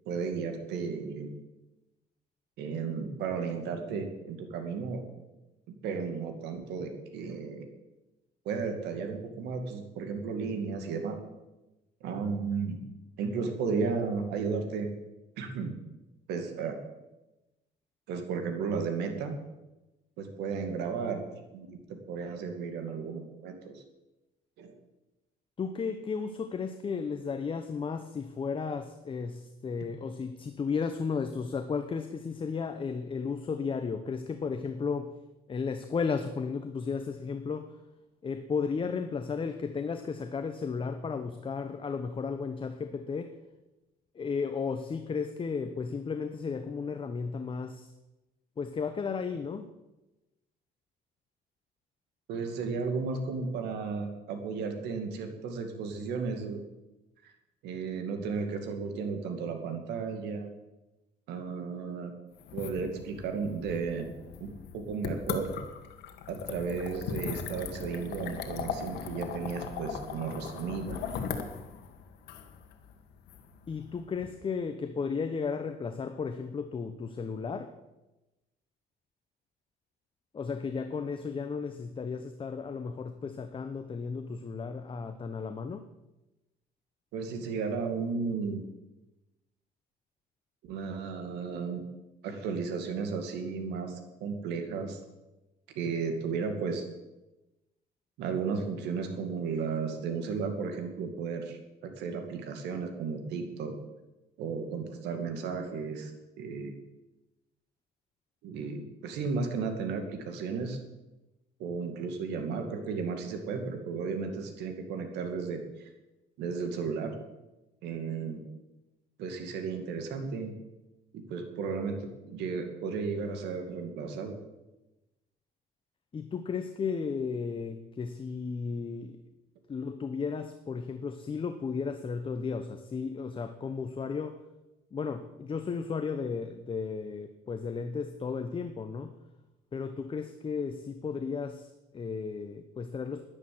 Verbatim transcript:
puede guiarte en- para orientarte en tu camino, pero no tanto de que pueda detallar un poco más, pues, por ejemplo, líneas y demás. Am, incluso podría ayudarte, pues, a- pues, por ejemplo, las de Meta, pues pueden grabar y te podrían servir en algunos momentos. ¿Tú qué, qué uso crees que les darías más si fueras, este, o si, si tuvieras uno de estos? O sea, ¿cuál crees que sí sería el, el uso diario? ¿Crees que, por ejemplo, en la escuela, suponiendo que pusieras ese ejemplo, eh, podría reemplazar el que tengas que sacar el celular para buscar a lo mejor algo en ChatGPT? Eh, ¿o sí crees que pues simplemente sería como una herramienta más, pues que va a quedar ahí, ¿no? Pues sería algo más como para apoyarte en ciertas exposiciones, eh, no tener que estar volteando tanto la pantalla, ah, poder explicar un- de un poco mejor a través de estar accediendo a información que ya tenías pues como resumida. ¿Y tú crees que, que podría llegar a reemplazar, por ejemplo, tu, tu celular? O sea que ya con eso ya no necesitarías estar a lo mejor pues sacando, teniendo tu celular a- tan a la mano. Pues si se llegara a un, una actualizaciones así más complejas que tuviera pues algunas funciones como las de un celular, por ejemplo, poder acceder a aplicaciones como TikTok o contestar mensajes. Eh, y pues sí, más que nada tener aplicaciones o incluso llamar. Creo que llamar sí se puede, pero pues obviamente se tiene que conectar desde, desde el celular. Eh, pues sí sería interesante y pues probablemente llegue- podría llegar a ser reemplazado. ¿Y tú crees que, que si lo tuvieras, por ejemplo, si lo pudieras tener todo el día? O sea, sí, o sea, como usuario, bueno, yo soy usuario de, de, pues, de lentes todo el tiempo, ¿no? Pero ¿tú crees que sí podrías, eh, pues, traerlos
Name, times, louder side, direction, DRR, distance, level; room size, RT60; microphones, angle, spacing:
voice 1, 0.1-1.3 2.6-5.0 5.8-7.7 8.5-11.2 12.0-12.8 13.2-14.9 15.4-15.8 16.3-16.8 18.1-19.3 20.2-21.8 22.1-23.8 24.6-24.7 52.3-56.6 57.2-57.3 57.6-60.5 61.3-62.1 62.5-64.1 64.4-65.5 66.3-71.0 87.1-88.6 90.6-91.8 92.2-95.0 95.8-96.8 98.2-103.8 104.4-106.1 106.4-106.7 108.4-110.8 111.6-115.9 116.4-117.1 117.8-118.4 119.2-120.5 121.1-124.4, right 5 dB, 85° right, 6 dB, 2.3 m, -34 dB
voice 2, 25.6-35.1 35.5-37.8 38.2-43.3 44.1-47.9 48.6-49.7 73.7-77.7 80.3-85.8 126.1-129.2 129.7-134.4 134.9-139.1 139.7-143.3, left 5 dB, 30° left, 8 dB, 0.9 m, -34 dB
sound 1, 62.4-74.3, left 6 dB, 80° left, 1.7 m, -39 dB
11.0 x 10.5 x 7.8 m, 1.0 s
cardioid pair, 110°, 17 cm